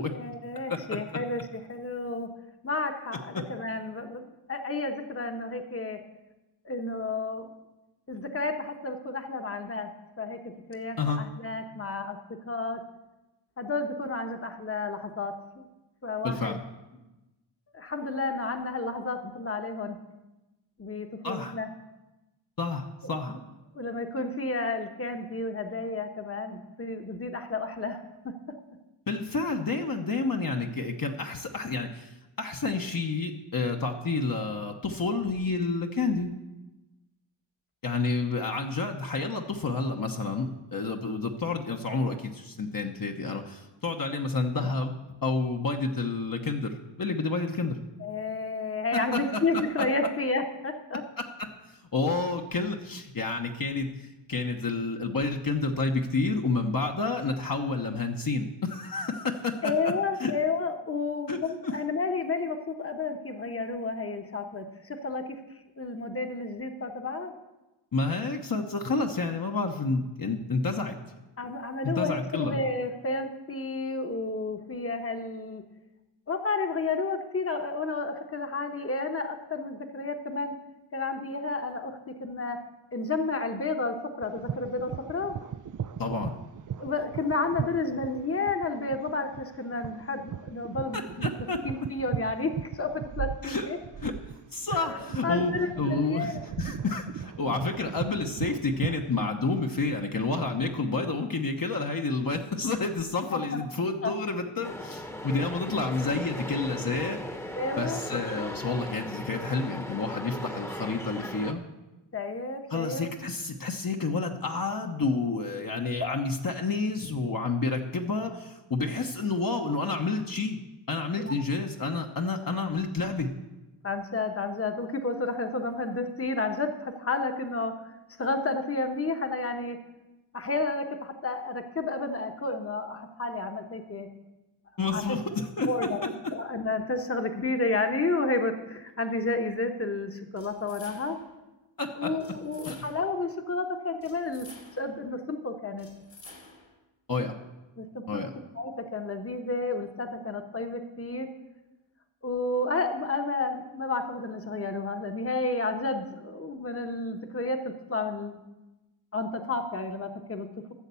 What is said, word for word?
ماشي، حلو شي حلو، معك حق أنا كمان ب ب أ أي ذكرى إنه هيك إنه الذكريات باحسها بتكون أحلى مع الناس، فهيك ذكريات مع أها، أهلك، مع أصدقائك، هدول بيكونوا عن جد أحلى لحظات، بالفعل. فواحد الحمد لله إنه عنا هاللحظات نطلّع عليهن صح، بطفولتنا، صح، صح. ولمّا يكون فيها الكاندي والهدايا كمان ب بتزيد أحلى وأحلى. بالفعل دايمًا، دايمًا يعني ك كان أحس أح يعني أحسن شيء آآ تعطيه لطفل هي الكاندي. يعني ب عن جد حيالّا طفل هلأ مثلًا إذا ب إذا بتعرض يعني صار عمره أكيد سنتين ثلاثة أربعة بتعرض عليه مثلًا دهب أو بيضة الكندر، بيقول لِك بدي بيضة كندر. آآ هي عندي كتير ذكريات فيها. أوه! كل يعني كانت كانت ال البيضة الكندر طيبة كتير ومن بعدها نتحول لمهنسين. أيوه، أيوه، ومم أنا مالي مالي مبسوطة أبدًا كيف غيّروها هي الchocolate شُفت هلّأ كيف الموديل الجديد صار تبعها؟ ما هيك صارت ص خلص يعني ما بعرف ان ان انتزعت، عم عملوها هيك انتزعت كلّها. شغلة fancy وفيها هال ما بعرف غيّروها كتير أ وأنا أفكر حالي أنا أكتر من ذكريات كمان كان عندي إياها أنا وأختي كنا نجمّع البيضة الصفرا، بتذكّر البيضة الصفرا؟ طبعًا. ب كنا عندنا درج مليان هالبيض ما بعرف ليش كنا نحب نضل متمسكين فيّن يعني شقفة بلاستيكي صح على و الدرج و مليان وعلى فكرة قبل الsafety كانت معدومة فيها، يعني كان الواحد عم ياكل بيضة ممكن ياكلها لهيدي البيضة هيدي الصفّا اللي تفوت دغري بالتم من أيام ما نطلع مزيّت كلّا ساعة، أيوه بس بس والله كانت ذكريات حلوة يعني كان الواحد يفتح الخريطة اللي فيها شايف، خلص شايف؟ هيك تحس تحس هيك الولد قعد ويعني عم يستأنس وعم بيركّبها وبيحس إنه واو إنه أنا عملت شي، أنا عملت إنجاز، أنا أنا أنا عملت لعبة. عن جد، عن جد وكيف قُلتوا نحن صرنا مهندسين عن جد بتحس حالك إنه اشتغلت أنا فيها منيح أنا يعني أحيانًا أنا كنت حتى أركّبها قبل ما آكل إنه أحس حالي عملت هيك عملت مضبوط. score عرفت أنا إنتجت شغلة كبيرة يعني وهي بت عندي جائزة الشوكولاتة وراها، و والحلاوة بالشوكولاتة كان كمان ال مش قد إنه simple كانت، آه يا، آه الsimplicity يا. بتاعتها كان لذيذة ولساتها كانت طيبة كتير، وأنا أنا ما بعرف أبدًا ليش غيّروها، لإن هي عن جد من الذكريات اللي بتطلع من on the top يعني لمّا أفكّر بالطفولة.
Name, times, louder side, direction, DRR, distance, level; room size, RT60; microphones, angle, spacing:
voice 1, 0.1-2.3 2.6-6.0 6.6-7.5 8.1-9.9 10.2-10.4 10.7-12.8 13.6-15.6 16.0-16.6 17.7-20.0 20.8-21.7 23.3-23.4 23.7-28.0 28.2-28.4 48.0-51.0 59.6-65.4 65.8-67.3 71.4-75.6 76.3-80.5 80.9-82.6 82.9-85.3 86.8-91.3 91.6-92.5 92.8-93.8 94.7-96.3 103.3-103.6 104.0-104.1 107.5-108.0 108.3-108.5 112.1-113.0 121.2-121.3 123.8-127.8 128.2-129.8 130.3-134.1 134.9-135.0 135.6-136.0 136.3-141.2 142.0-144.5 144.8-145.9 147.8-148.2 148.5-151.3 152.2-158.4 159.1-160.7, left 3 dB, 30° left, 6 dB, 1.0 m, -31 dB
voice 2, 0.7-1.2 3.3-3.4 11.0-11.2 16.2-16.6 21.2-21.6 22.6-23.4 29.1-36.3 37.8-47.8 48.9-49.4 49.8-49.9 51.2-59.6 59.8-59.9 60.2-60.3 61.3-61.7 67.9-71.0 71.8-72.6 86.0-86.3 90.9-91.6 93.4-93.7 94.0-94.1 94.5-107.2 107.8-111.6 112.7-120.6 120.9-123.3 134.8-135.7 141.8-142.1 142.6-142.8 147.1-147.4 148.1-148.3, left 3 dB, 45° left, 2 dB, 1.0 m, -30 dB
sound 1, 84.2-99.2, right 8 dB, 45° right, 0.4 m, -37 dB
sound 2, 104.6-111.5, left 1 dB, 5° left, 1.0 m, -38 dB
sound 3, 140.4-141.3 142.2-143.2 144.0-145.0 145.8-146.8, left 3 dB, 70° left, 2.5 m, -50 dB
13.0 x 7.3 x 6.9 m, 1.1 s
wide cardioid pair, 85°, 47 cm